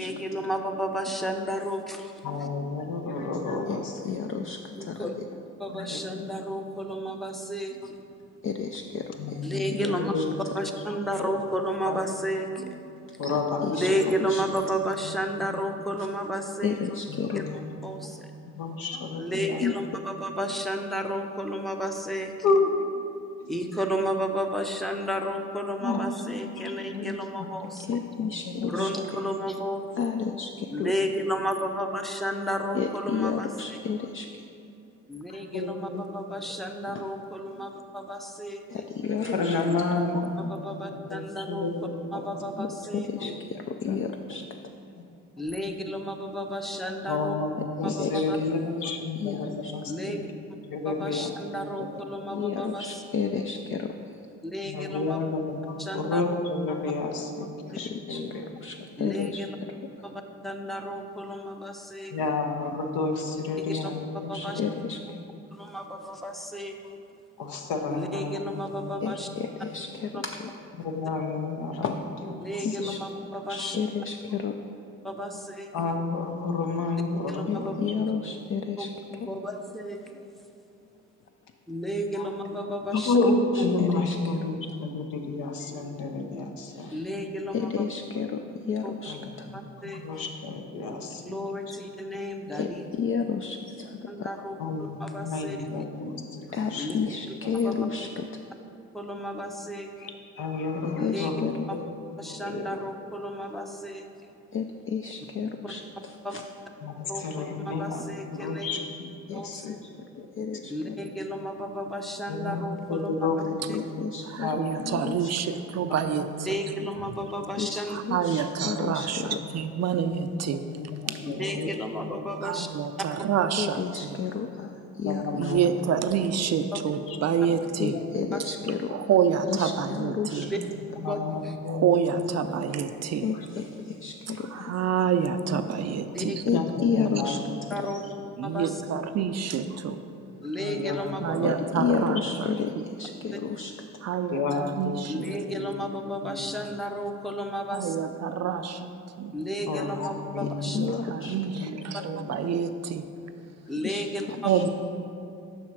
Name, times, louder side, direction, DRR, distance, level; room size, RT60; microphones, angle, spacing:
voice 1, 0.0-2.2 4.7-5.1 5.6-8.0 9.4-10.1 10.5-12.7 13.8-16.8 17.3-17.4 17.8-18.2 19.2-22.3 23.5-27.9 28.7-29.9 30.7-33.8 35.1-38.6 39.7-39.8 40.5-41.7 42.1-43.1 45.4-47.3 47.8-48.4 49.9-50.3 50.8-53.0 54.4-55.2 55.8-56.2 59.0-59.6 60.0-60.1 60.4-62.1 63.6-63.7 64.3-64.6 65.5-66.8 67.9-69.3 70.1-70.2 72.4-73.8 75.0-75.7 77.3-77.8 78.8-78.9 79.2-80.2 81.7-83.1 86.9-87.9 88.8-88.9 89.5-90.0 91.2-92.8 94.1-95.6 96.8-97.0 97.5-97.8 98.9-99.9 101.0-101.3 101.7-101.8 102.2-104.1 105.6-105.7 106.2-106.4 107.1-108.8 109.3-109.7 110.7-113.8 116.5-118.0 121.2-122.7 126.7-126.8 128.3-128.4 130.4-130.6 130.9-131.5 136.1-136.4 137.7-138.0 138.4-138.8 140.4-141.5 145.1-148.0 149.3-150.8 153.7-154.7, equal, ahead, 4 dB, 0.7 m, -33 dB
voice 2, 2.2-4.1 5.7-6.0 9.2-10.4 11.4-11.5 11.8-12.0 12.6-12.7 13.2-14.1 15.0-15.2 17.1-17.7 18.5-19.6 21.8-21.9 22.4-22.7 23.4-23.5 25.8-26.0 26.4-27.5 27.8-28.0 28.4-29.1 35.3-36.0 37.5-37.6 39.3-40.7 41.1-42.2 43.2-43.3 43.9-44.0 47.1-47.5 47.8-50.2 50.7-51.3 51.8-51.9 52.3-52.4 54.7-58.5 62.1-64.9 67.4-68.9 69.3-69.4 70.8-72.0 72.2-72.9 73.6-73.8 75.7-77.7 82.2-82.3 83.0-86.9 89.1-89.3 89.8-91.3 91.7-91.8 94.6-96.9 100.0-101.8 102.3-102.9 106.8-108.0 108.3-109.8 110.1-110.3 112.3-112.6 112.9-113.7 113.9-114.0 114.3-114.9 115.9-116.9 119.4-119.5 120.7-121.7 122.0-122.2 125.0-125.6 126.2-126.3 127.1-127.2 127.5-127.6 130.8-131.9 132.2-132.3 133.3-133.5 134.6-134.7 136.2-137.4 138.5-138.6 140.6-141.0 141.3-141.4 144.3-145.0 145.6-145.9 146.2-146.5 149.7-151.0 151.5-152.4 154.6-154.7, left 3 dB, 65° left, 3 dB, 0.9 m, -31 dB
voice 3, 3.7-5.1 8.4-10.2 13.2-13.3 13.6-13.9 14.3-14.4 16.6-17.4 19.6-19.8 27.8-29.2 30.0-30.9 32.7-34.4 36.9-37.0 38.7-39.7 42.6-42.7 42.9-44.4 47.8-48.2 49.2-49.7 52.3-53.9 57.7-58.2 58.6-60.1 63.7-63.8 64.3-65.0 69.0-70.5 71.8-71.9 72.6-73.0 73.5-74.6 77.5-78.9 79.2-79.3 82.9-83.1 83.6-84.4 86.7-87.0 87.5-89.5 92.5-94.3 96.5-98.2 101.0-101.6 104.5-106.4 109.3-110.1 110.4-111.0 113.4-115.3 117.6-119.4 123.6-125.5 127.8-128.9 129.5-130.5 132.4-132.5 133.2-134.7 136.5-137.4 137.7-138.0 141.4-143.7 150.4-151.4 153.8-154.0 154.3-154.7, left 6 dB, 35° left, 5 dB, 0.4 m, -32 dB
voice 4, 114.3-116.6 117.9-120.6 122.4-124.2 125.4-128.0 128.4-128.5 128.9-130.5 131.7-133.3 134.5-136.4 138.4-140.0 141.2-142.5 142.8-142.9 144.0-145.3 147.7-149.3 150.7-153.0 154.4-154.7, right 8 dB, 45° right, 9 dB, 0.4 m, -27 dB
5.6 x 4.2 x 6.1 m, 2.6 s
supercardioid pair, 60°, 37 cm